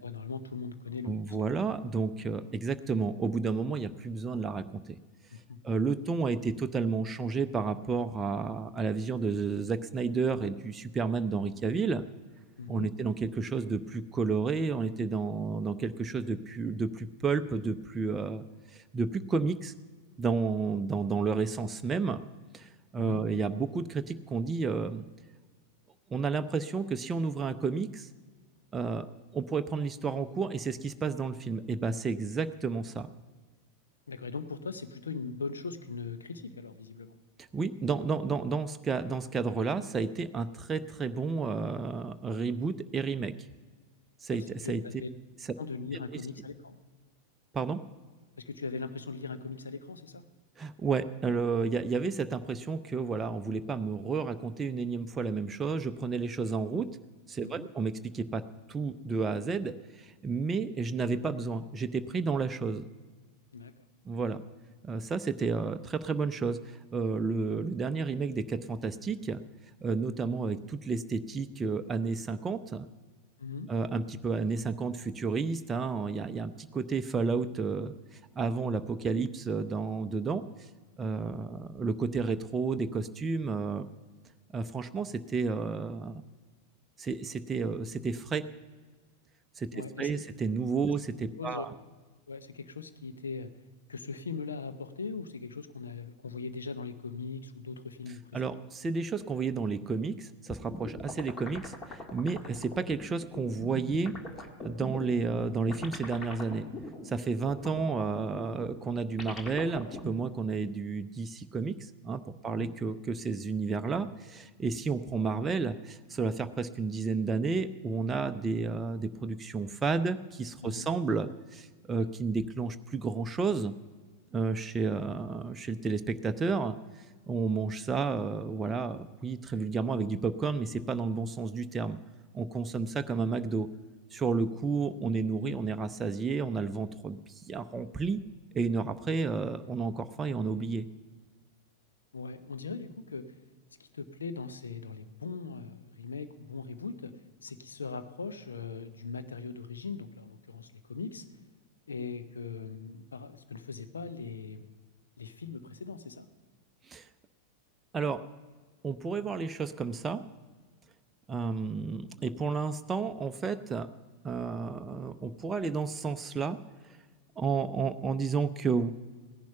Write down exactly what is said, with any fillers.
Ouais, normalement, tout le monde connaît donc Voilà, donc heu, exactement. Au bout d'un moment, il y a plus besoin de la raconter. Mmh mh. Heu, le ton a été totalement changé par rapport à à la vision de Zack Snyder et du Superman d'Henry Cavill. Mmh On mh. était dans quelque chose de plus coloré, on était dans dans quelque chose de plus de plus pulp, de plus, heu, de plus comics dans dans dans leur essence même. Heu, il y a beaucoup de critiques qui ont dit, heu: «On a l'impression que si on ouvrait un comics, heu, on pourrait prendre l'histoire en cours et c'est ce qui se passe dans le film» et bah, c'est exactement ça. D'accord et donc pour toi, c'est plutôt une bonne chose qu'une critique alors visiblement? Oui, dans dans dans dans ce ca dans ce cadre-là, ça a été un très, très bon, heu, reboot et remake. Ça a Parce que été ça a parce été que ça a de été lire un comics à réussi. l'écran? Pardon? Parce que tu avais l'impression de lire un comics à l'écran, c'est ça? Ouais, le il y a il y avait cette impression que, voilà, on voulait pas me re-raconter une énième fois la même chose. Je prenais les choses en route, c'est vrai, Mmh. on m'expliquait pas tout de A à Z, mais je n'avais pas besoin. J'étais pris dans la chose. D'accord. Voilà, heu, ça c'était, heu, très, très bonne chose. Heu, le le dernier remake des quatre Fantastiques, heu, notamment avec toute l'esthétique, heu, années cinquante, Mmh mh. heu, un petit peu années cinquante futuriste, hein, il y a il y a un petit côté Fallout, heu, avant l'apocalypse, heu, dans dedans. Heu, le côté rétro des costumes, heu heu, franchement c'était, heu, c'est c'était, heu, c'était frais. C'était Ouais, frais, c'est c'était nouveau, c'est c'était quelque chose, pas heu, ouais, c'est quelque chose qui était, heu, que ce film-là a apporté ou c'est quelque chose qu'on a qu'on voyait déjà dans les comics ou d'autres films Alors, précédents? c'est des choses qu'on voyait dans les comics, ça se rapproche assez des comics, mais c'est pas quelque chose qu'on voyait dans les, heu, dans les films ces dernières années. Ça fait vingt ans, heu, qu'on a du Marvel, un petit peu moins qu'on avait du D C Comics, hein, pour parler que que ces univers-là et si on prend Marvel, ça va faire presque une dizaine d'années où on a des, heu, des productions fades qui se Mmh mh. ressemblent, heu, qui ne déclenchent plus grand chose, heu, chez, heu, chez le téléspectateur. On mange ça, heu, voilà, oui, très vulgairement avec du popcorn, mais c'est pas dans le bon sens du terme. On consomme ça comme un McDo. Sur le coup, on est nourri, on est rassasié, on a le ventre bien rempli et une heure après, heu, on a encore faim et on a oublié. Ouais, on dirait du coup que ce qui te plaît dans ces dans les bons, heu, remakes ou bons reboots, c'est qu'ils se rapprochent, heu, du matériau d'origine, donc là, en l'occurrence, les comics et que, mmh, par ce que ne faisaient pas les les films précédents, c'est ça? Alors, on pourrait voir les choses comme ça, hem et pour l'instant, en fait, heu, on pourrait aller dans ce sens-là en en en disant que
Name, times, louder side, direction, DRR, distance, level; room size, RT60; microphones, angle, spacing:
voice 1, 0.0-1.4 5.3-5.6 12.6-12.9 23.0-23.2 34.1-37.2 44.3-45.1 45.6-46.8 48.4-50.2 57.4-57.7 63.5-63.7 73.4-73.7 89.7-90.3 91.4-91.6 92.3-93.5 93.9-98.6 106.7-106.8 112.5-112.7 120.6-120.9 121.9-122.1 135.3-135.6 142.1-143.3 143.8-147.1 147.4-151.3 151.9-154.7 155.2-156.3, left 5 dB, 75° left, 11 dB, 0.8 m, -40 dB
voice 2, 1.1-4.8 5.6-12.0 12.7-18.4 18.7-19.7 20.2-22.2 22.5-25.0 26.1-28.1 28.7-29.1 29.3-33.1 37.5-43.3 44.2-44.8 47.5-47.8 50.6-56.9 57.3-58.4 58.7-62.8 64.1-64.4 64.8-69.4 69.8-72.8 73.7-80.7 81.0-83.9 84.5-86.2 87.0-88.4 89.6-91.7 98.3-104.1 104.6-106.6 107.0-123.7 124.3-126.8 127.3-132.0 132.3-133.7 134.1-137.2 137.5-138.2 138.5-140.9 156.9-157.1 157.9-158.2 158.8-160.2 161.3-163.9 164.2-166.6 167.4-168.9, right 4 dB, 20° right, 9 dB, 0.6 m, -31 dB
sound 1, 100.5-110.2, left 2 dB, 20° left, 1.7 m, -42 dB
16.5 x 10.5 x 5.8 m, 1.4 s
figure-of-eight pair, 90°, 0 cm